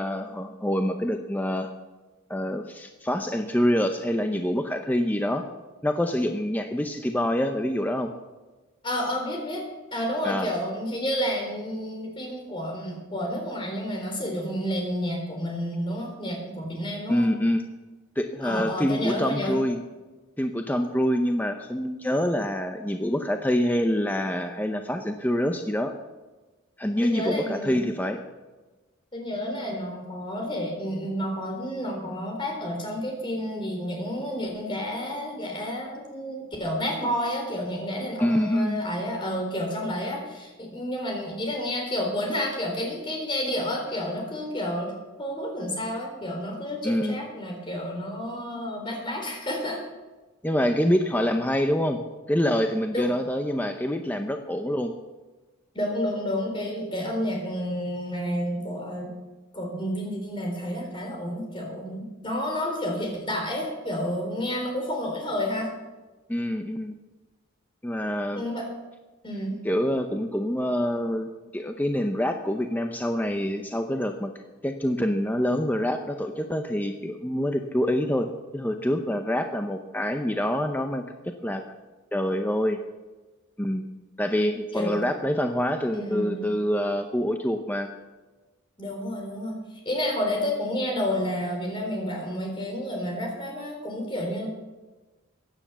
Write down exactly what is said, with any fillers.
hồi mà cái đợt uh, Fast and Furious hay là nhiệm vụ bất khả thi gì đó, nó có sử dụng nhạc của Big City Boy á, phải biết vụ đó không? Ờ, ờ biết biết. À, đúng rồi, À, kiểu hình như là phim của của nước ngoài nhưng mà nó sử dụng nền nhạc của mình đúng không? Nhạc của Việt Nam đúng ừ, không? ừ. Ti- Ờ, ờ, ờ, tôi phim của nhớ, tôi Tom nhớ. Cruise, phim của Tom Cruise nhưng mà không nhớ là nhiệm vụ bất khả thi hay là hay là Fast and Furious gì đó. Hình như Tôi nhiệm nhớ vụ bất là khả thi thì phải. tôi nhớ là nó có thể ừ, nó có nó có phát ở trong cái phim gì những những gã gã kiểu bad boy á, kiểu những gã đàn Ừ, ông ừ. ờ, ấy á, ờ, kiểu trong đấy á. Nhưng mà ý là nghe kiểu cuốn ha, kiểu cái cái giai điệu á, kiểu nó cứ kiểu thu hút làm sao á, kiểu nó cứ chip Ừ. chap mà kiểu nó bát bát. Nhưng mà cái beat họ làm hay đúng không? Cái lời thì mình chưa Đúng, nói tới nhưng mà cái beat làm rất ổn luôn. đúng, đúng, đúng, cái cái âm nhạc mà của của Vin Diesel làm thấy là khá là ổn, kiểu nó nó kiểu hiện đại ấy, kiểu nghe nó cũng không lỗi thời ha. Ừ, ừ. Nhưng mà Ừ, vậy. Ừ. kiểu ờ, cũng cũng ờ, kiểu cái nền rap của Việt Nam sau này, sau cái đợt mà các chương trình nó lớn về rap nó tổ chức á, thì kiểu mới được chú ý thôi, chứ hồi trước là rap là một cái gì đó nó mang tính chất là đời thôi. Ừ. Tại vì phần là Kiểu rap lấy văn hóa từ từ ừ. từ ờ, khu ổ chuột mà. Đúng rồi, đúng rồi. Ý này hồi đấy tôi cũng nghe đồn là Việt Nam mình bảo mấy cái người mà rap rap á cũng kiểu như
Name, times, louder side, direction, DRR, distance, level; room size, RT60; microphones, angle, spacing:
voice 1, 0.0-1.7 2.3-5.5 5.8-8.1 10.2-10.5 17.1-17.6 18.2-19.8 20.4-25.9 26.8-28.2 38.2-38.8 46.8-47.3 50.4-52.0 52.3-54.9 66.3-67.0 67.8-68.4 69.6-74.3 74.6-78.3 78.5-81.0 81.4-81.6 82.1-82.8 83.6-83.9 84.2-87.9, equal, 10° left, 5 dB, 0.7 m, -26 dB
voice 2, 8.8-9.6 9.9-17.3 18.4-19.6 27.0-27.8 29.1-44.9 45.2-49.8 52.9-53.1 55.7-59.1 59.5-65.7 68.4-68.6 69.2-69.5 84.7-85.0 85.9-86.4 88.8-89.6 89.9-94.5, equal, 25° left, 1 dB, 3.8 m, -30 dB
16.0 x 9.8 x 7.3 m, 1.2 s
head